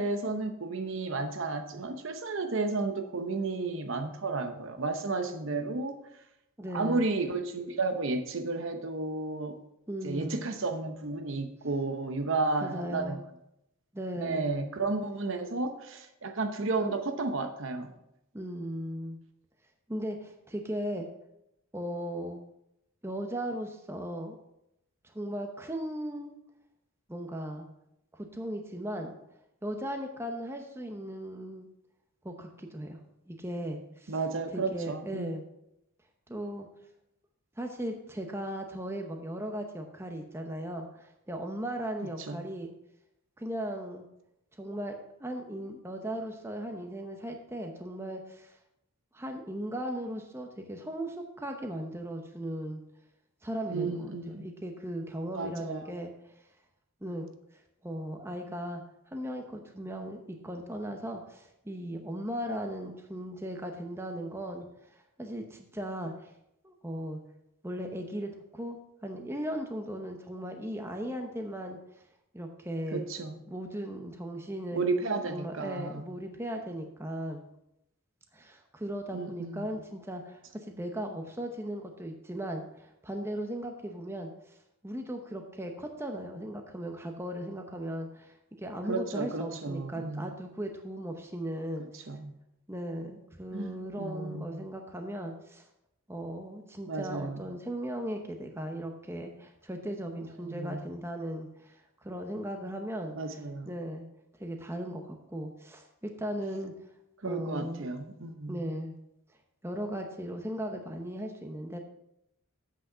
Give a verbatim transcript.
대해서는 고민이 많지 않았지만 출산에 대해서는 또 고민이 많더라고요. 말씀하신 대로 네. 아무리 이걸 준비를 하고 예측을 해도 이제 음. 예측할 수 없는 부분이 있고 육아한다는 맞아요. 건. 네. 네. 그런 부분에서 약간 두려움도 컸던 것 같아요. 음. 근데 되게 어 여자로서 정말 큰 뭔가 고통이지만 여자니깐 할 수 있는 것 같기도 해요. 이게 맞아요. 되게 그렇죠. 예. 또 사실 제가 저의 뭐 여러 가지 역할이 있잖아요. 근데 엄마라는 그쵸. 역할이 그냥 정말 한 인 여자로서의 한 인생을 살 때 정말 한 인간으로서 되게 성숙하게 만들어 주는 사람이 되는 것 같아요. 음. 이게 그 경험이라는 맞아요. 게 음 어 아이가 한 명 있건 두 명 있건 떠나서 이 엄마라는 존재가 된다는 건 사실 진짜 어 원래 아기를 낳고 한 일 년 정도는 정말 이 아이한테만 이렇게 그쵸. 모든 정신을 몰입해야 정말 예 되니까. 몰입해야 되니까 그러다 보니깐 음음. 진짜 사실 내가 없어지는 것도 있지만 반대로 생각해 보면 우리도 그렇게 컸잖아요. 생각하면 과거를 생각하면 이게 아무것도 그렇죠, 할 수 그렇죠. 없으니까 나 음. 누구의 도움 없이는 그쵸. 네 그런 걸 음. 생각하면 어 진짜 맞아요. 어떤 생명에게 내가 이렇게 절대적인 존재가 음. 된다는 그런 생각을 하면 맞아요. 네 되게 다른 것 같고 일단은 그럴 것 어 같아요. 음. 네 여러 가지로 생각을 많이 할 수 있는데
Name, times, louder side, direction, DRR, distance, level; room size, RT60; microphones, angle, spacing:
voice 1, 0.0-6.0 6.7-9.6 10.0-13.2 14.2-17.9 34.1-35.4 42.2-42.4 53.7-54.5 55.3-55.9 72.9-73.4 74.7-76.1 79.1-79.7 88.9-90.3 91.8-92.3 93.5-94.6 96.9-97.4 100.4-100.8 103.1-103.7 107.2-108.6, right 3 dB, 55° right, 7 dB, 0.8 m, -32 dB
voice 2, 6.6-7.0 9.9-10.5 12.6-13.2 13.9-14.5 18.3-19.2 19.9-21.1 21.7-22.4 23.0-24.4 25.1-26.3 27.1-27.7 28.2-29.1 29.6-31.7 32.2-33.0 33.3-34.1 34.5-35.4 36.3-36.7 37.6-42.7 43.4-44.0 44.6-48.5 49.1-52.8 53.4-56.1 57.0-57.2 57.8-58.8 59.1-64.6 65.2-66.3 66.6-67.2 67.6-71.8 72.3-73.0 73.5-74.8 75.3-77.4 78.3-84.3 84.8-92.1 92.7-95.6 96.1-101.7 102.0-103.1 103.6-104.1 104.4-106.7 107.2-107.9 108.5-108.9 109.6-111.8, right 1 dB, 10° right, 4 dB, 0.8 m, -37 dB
8.0 x 6.3 x 5.6 m, 0.84 s
head